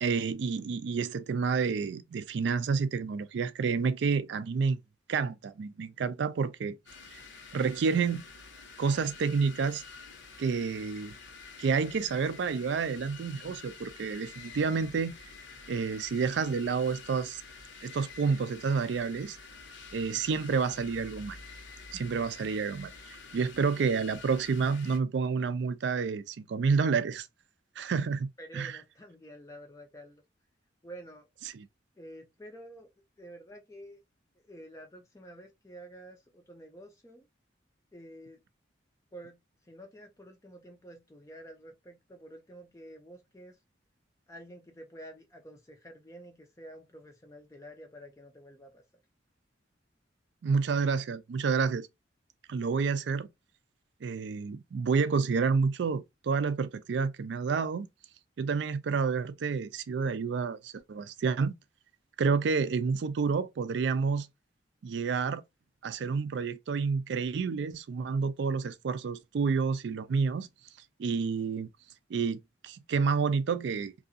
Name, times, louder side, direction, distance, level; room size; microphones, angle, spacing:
voice 1, 0.0-4.8 5.1-6.8 7.5-8.2 8.8-9.8 10.4-11.2 11.6-15.1 15.7-17.4 17.8-19.4 19.9-21.4 21.9-27.3 27.8-28.7 31.5-31.7 50.4-51.9 52.5-53.3 54.0-57.9 58.4-61.5 62.2-64.3 64.8-65.4 65.8-70.5 71.0-71.7 72.1-73.9, right 5 dB, 65° right, 0.3 m, -29 dB
sound 1, 6.9-25.0, left 4 dB, 65° left, 0.6 m, -49 dB
voice 2, 28.4-30.2 30.8-31.3 32.0-32.9 33.2-34.0 34.4-37.3 37.9-38.4 39.1-43.6 44.3-48.8, right 1 dB, 15° left, 0.4 m, -49 dB
2.7 x 2.5 x 2.5 m
head